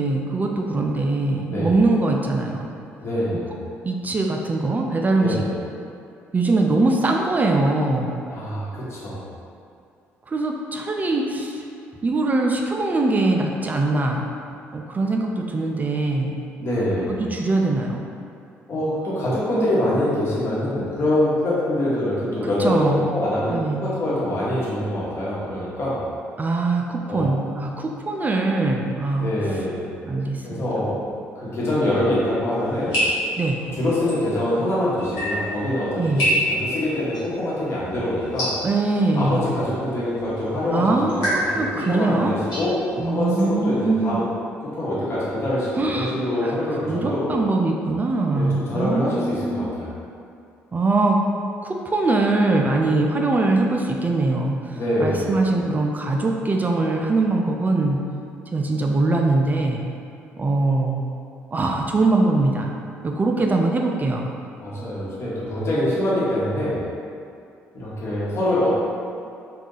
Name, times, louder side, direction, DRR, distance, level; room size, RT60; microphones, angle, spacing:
voice 1, 0.0-2.7 3.8-5.5 6.3-8.2 10.3-11.6 12.0-14.3 14.7-16.4 17.2-18.0 22.4-23.0 23.5-24.0 26.4-29.3 30.0-30.9 33.4-33.6 36.0-36.3 38.6-39.5 40.7-42.4 43.0-44.2 45.8-49.7 50.7-51.2 51.6-58.1 58.5-59.9 60.4-61.0 61.5-62.7 63.0-64.3, right 2 dB, 30° right, 1 dB, 0.4 m, -22 dB
voice 2, 3.0-3.5 5.2-5.4 8.3-9.2 16.6-17.2 18.7-26.0 27.1-27.3 29.2-29.9 30.4-31.0 31.3-33.0 33.7-38.5 39.1-42.7 43.1-44.3 44.7-47.3 48.3-49.9 54.7-55.3 64.6-66.8 67.7-68.7, left 1 dB, 50° left, -8 dB, 1.1 m, -24 dB
sound 1, 32.5-44.2, equal, 90° left, 1.2 m, -29 dB
2.7 x 2.4 x 3.7 m, 2.5 s
supercardioid pair, 60°, 6 cm